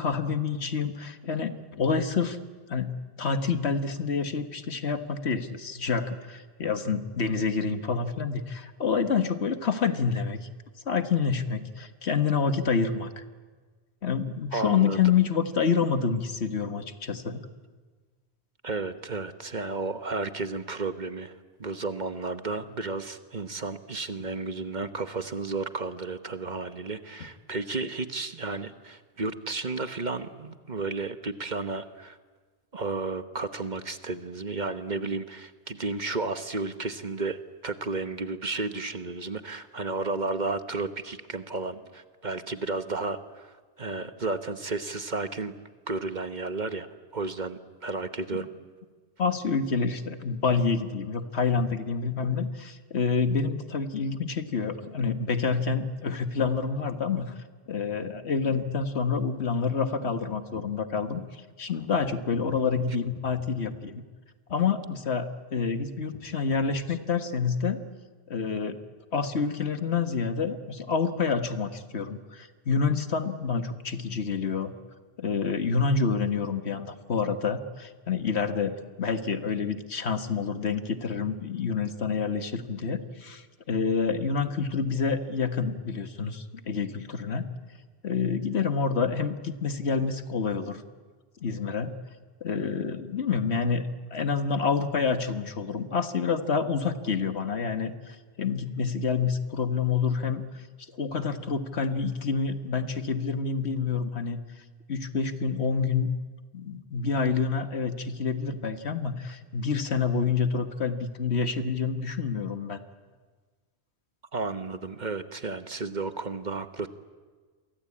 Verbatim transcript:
kahve mi içeyim? Yani olay sırf hani tatil beldesinde yaşayıp işte şey yapmak değil, işte sıcak yazın denize gireyim falan filan değil. Olay daha çok böyle kafa dinlemek, sakinleşmek, kendine vakit ayırmak. Yani şu anda Anladım. kendime hiç vakit ayıramadığımı hissediyorum açıkçası. Evet, evet. Yani o herkesin problemi. Bu zamanlarda biraz insan işinden gücünden kafasını zor kaldırıyor tabii haliyle. Peki hiç yani yurt dışında filan böyle bir plana e, katılmak istediniz mi? Yani ne bileyim gideyim şu Asya ülkesinde takılayım gibi bir şey düşündünüz mü? Hani oralar daha tropik iklim falan belki biraz daha e, zaten sessiz sakin görülen yerler ya. O yüzden merak ediyorum. Asya ülkeleri işte Bali'ye gideyim, yok Tayland'a gideyim bilmem ne. Ee, benim de tabii ki ilgimi çekiyor. Hani bekarken öyle planlarım vardı ama e, evlendikten sonra bu planları rafa kaldırmak zorunda kaldım. Şimdi daha çok böyle oralara gideyim, tatil yapayım. Ama mesela e, gidip yurt dışına yerleşmek derseniz de e, Asya ülkelerinden ziyade mesela Avrupa'ya açılmak istiyorum. Yunanistan bana çok çekici geliyor. Ee, Yunanca öğreniyorum bir yandan bu arada. Hani ileride belki öyle bir şansım olur, denk getiririm, Yunanistan'a yerleşirim diye. Ee, Yunan kültürü bize yakın biliyorsunuz, Ege kültürüne. Ee, giderim orada, hem gitmesi gelmesi kolay olur İzmir'e. Ee, bilmiyorum yani, en azından Avrupa'ya açılmış olurum. Asya biraz daha uzak geliyor bana yani, hem gitmesi gelmesi problem olur, hem işte o kadar tropikal bir iklimi ben çekebilir miyim bilmiyorum. Hani üç beş gün, on gün, bir aylığına evet çekilebilir belki ama bir sene boyunca tropikal bir iklimde yaşayabileceğimi düşünmüyorum ben. Anladım. Evet yani siz de o konuda haklı.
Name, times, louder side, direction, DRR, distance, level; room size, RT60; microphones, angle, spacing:
voice 1, 0.0-2.4 2.7-10.5 10.9-13.2 14.0-17.4 49.2-57.3 57.7-64.0 64.5-67.8 68.3-68.8 69.1-74.7 75.2-87.5 88.0-90.8 91.4-92.0 92.4-100.6 100.9-104.4 104.9-106.1 106.5-112.8, left 5 dB, 70° left, 8 dB, 1.7 m, -28 dB
voice 2, 14.5-15.0 18.6-21.3 21.6-32.2 32.7-45.5 45.9-46.9 47.1-48.5 114.3-116.9, right 3 dB, 45° right, 10 dB, 1.2 m, -33 dB
28.5 x 24.0 x 8.6 m, 1.4 s
omnidirectional pair, 1.1 m